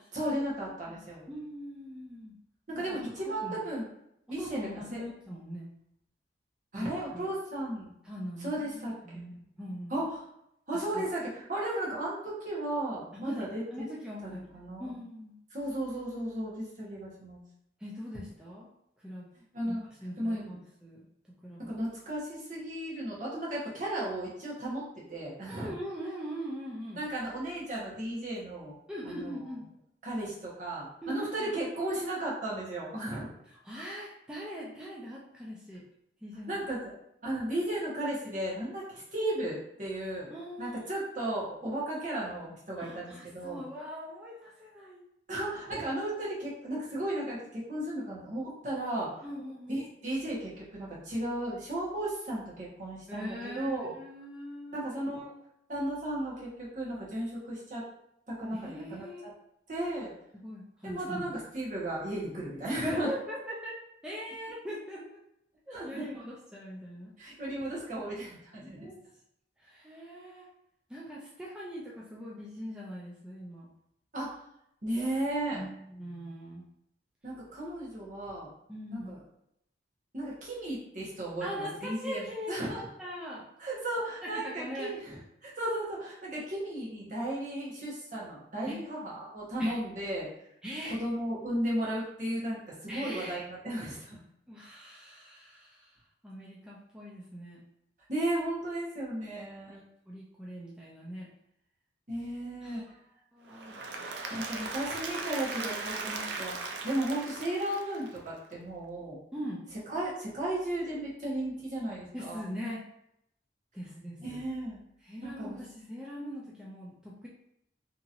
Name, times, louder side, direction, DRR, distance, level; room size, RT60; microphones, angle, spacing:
voice 1, 0.1-1.3 2.7-3.9 4.3-5.0 6.7-7.9 8.4-9.2 9.9-10.2 10.7-13.6 14.2-14.9 15.5-17.4 19.5-19.9 20.2-20.5 21.6-24.8 25.1-25.7 27.0-28.8 29.0-29.4 30.0-33.3 36.5-36.9 37.2-40.3 40.6-43.6 45.3-49.1 49.7-53.9 54.7-55.3 55.7-57.8 58.3-59.3 59.7-60.1 60.8-63.1 65.7-66.2 67.2-68.9 74.1-74.3 74.8-75.6 77.2-78.5 78.9-79.2 80.1-82.8 83.6-90.3 90.9-94.2 98.1-99.8 102.1-102.8 104.3-109.2 109.9-112.4 114.2-114.8 115.2-115.6, right 1 dB, 45° right, -5 dB, 1.0 m, -35 dB
voice 2, 1.3-2.3 2.9-3.6 4.4-5.7 6.8-7.2 8.0-10.0 10.7-11.0 13.1-13.5 13.7-14.5 14.8-15.3 17.8-18.7 19.0-19.3 19.6-19.8 20.0-21.0 21.4-21.7 25.5-27.0 28.9-29.6 31.0-31.5 33.6-35.8 36.2-36.5 40.3-41.1 42.8-45.0 45.3-45.8 49.2-49.8 53.1-54.8 58.5-59.3 60.4-61.3 62.8-63.8 64.0-65.2 65.7-67.1 67.4-67.6 68.6-69.0 69.6-70.5 70.9-73.7 75.5-76.7 78.7-79.2 81.4-82.5 83.0-83.4 84.2-84.9 88.7-88.8 89.6-89.7 90.6-91.0 92.9-93.4 94.5-97.6 99.7-101.3 102.6-103.8 104.1-104.5 109.3-109.7 112.1-112.8 113.7-114.4 115.0-117.3, equal, 5° right, -6 dB, 0.4 m, -41 dB
Applause / Crowd, 103.5-108.5, right 3 dB, 70° right, 0.4 m, -38 dB
2.8 x 2.7 x 2.5 m, 0.76 s
head